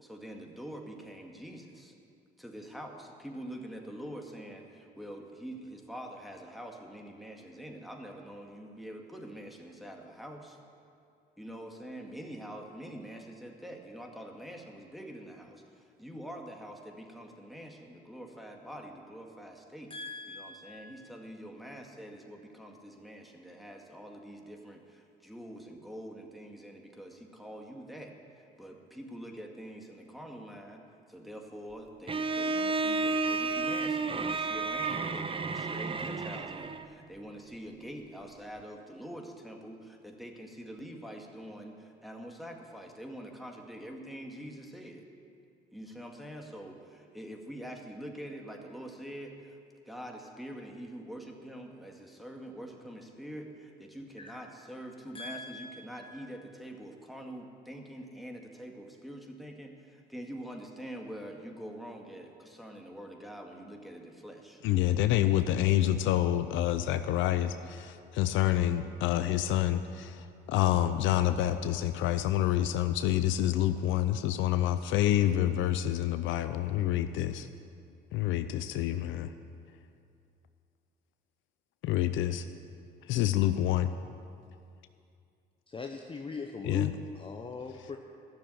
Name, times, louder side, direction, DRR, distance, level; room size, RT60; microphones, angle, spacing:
voice 1, 0.0-2.0 2.4-10.6 11.4-19.9 20.3-30.8 31.1-45.1 45.7-49.6 49.9-64.6, equal, ahead, 1 dB, 2.0 m, -45 dB
voice 2, 19.9-20.7 54.2-54.3 55.1-56.0 85.7-88.0, left 4 dB, 25° left, 4 dB, 0.8 m, -40 dB
Bowed string instrument, 32.1-36.9, right 3 dB, 25° right, 0.7 m, -31 dB
voice 3, 64.6-70.2 70.5-77.5 78.1-79.3 81.8-82.4 83.1-83.9 86.6-86.9, left 12 dB, 70° left, 11 dB, 0.5 m, -27 dB
13.0 x 6.9 x 9.2 m, 2.4 s
supercardioid pair, 65°, 20 cm